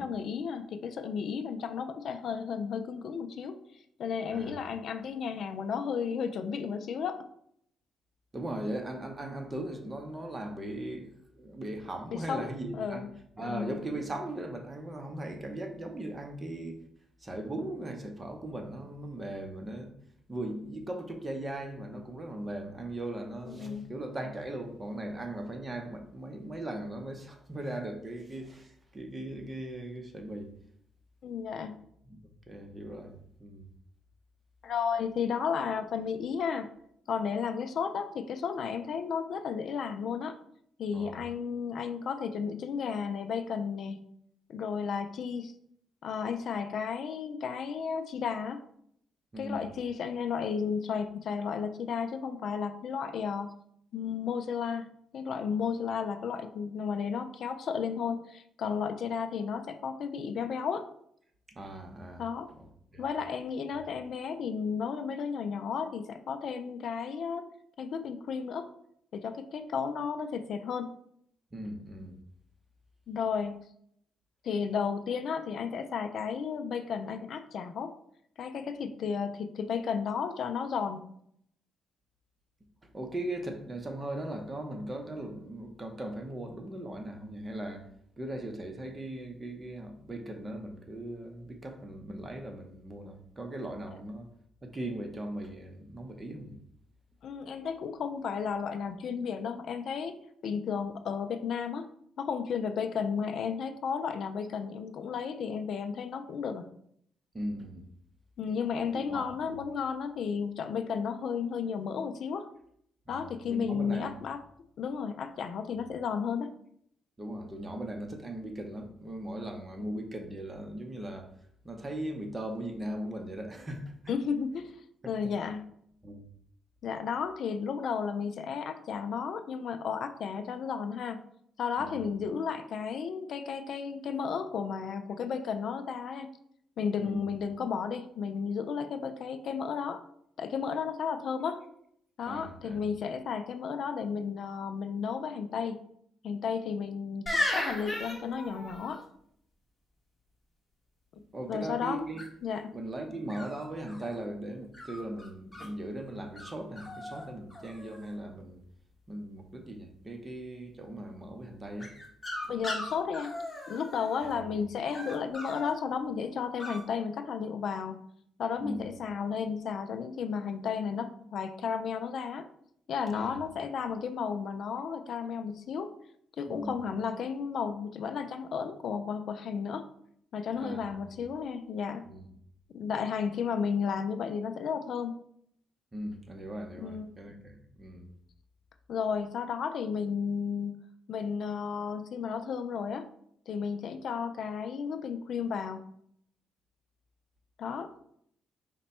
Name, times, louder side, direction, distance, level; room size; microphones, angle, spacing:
voice 1, 0.0-3.6 4.0-7.2 12.1-13.1 13.4-13.8 23.5-23.9 31.2-31.8 34.6-36.7 37.1-40.4 40.8-44.1 44.5-45.5 46.0-48.6 49.4-53.5 53.9-60.9 62.2-62.5 63.0-67.5 67.8-68.7 69.1-70.9 73.1-73.6 74.4-78.0 78.4-81.0 97.2-101.9 102.2-106.7 108.4-112.5 113.1-114.4 114.8-116.5 124.1-124.8 125.1-125.6 126.8-131.2 131.6-136.3 136.8-140.0 140.4-141.6 142.2-145.8 146.2-149.0 151.5-152.0 152.4-152.7 162.5-163.4 163.7-168.0 168.4-172.5 172.9-175.9 176.4-179.9 180.3-182.1 182.7-185.2 186.7-187.1 188.9-190.8 191.1-193.1 193.5-195.9 197.6-197.9, left 6 dB, 65° left, 0.4 m, -33 dB
voice 2, 8.3-13.1 13.4-16.8 17.2-19.9 20.3-30.5 32.1-32.2 32.5-33.7 40.9-41.2 49.3-49.6 61.5-62.3 62.6-62.7 62.9-63.0 71.5-72.2 82.9-87.9 88.2-94.3 94.6-96.6 107.3-107.8 108.9-109.3 113.1-114.1 117.2-121.3 121.6-124.1 125.2-125.3 126.0-126.2 131.8-132.0 137.0-137.3 142.3-142.8 151.3-152.2 152.7-158.6 159.1-161.9 164.2-164.4 168.6-168.8 173.1-173.4 176.5-176.7 180.6-180.9 182.0-182.2 185.9-188.1, right 1 dB, 25° right, 0.7 m, -39 dB
sound 1, 147.3-149.0 152.2-152.6 153.3-154.1 154.7-155.7 156.4-156.5 156.8-157.2 157.5-158.1 161.8-164.3 164.8-165.7 166.6-166.8, left 1 dB, 20° left, 1.2 m, -36 dB
5.0 x 2.2 x 4.2 m
cardioid pair, 90°, 0 cm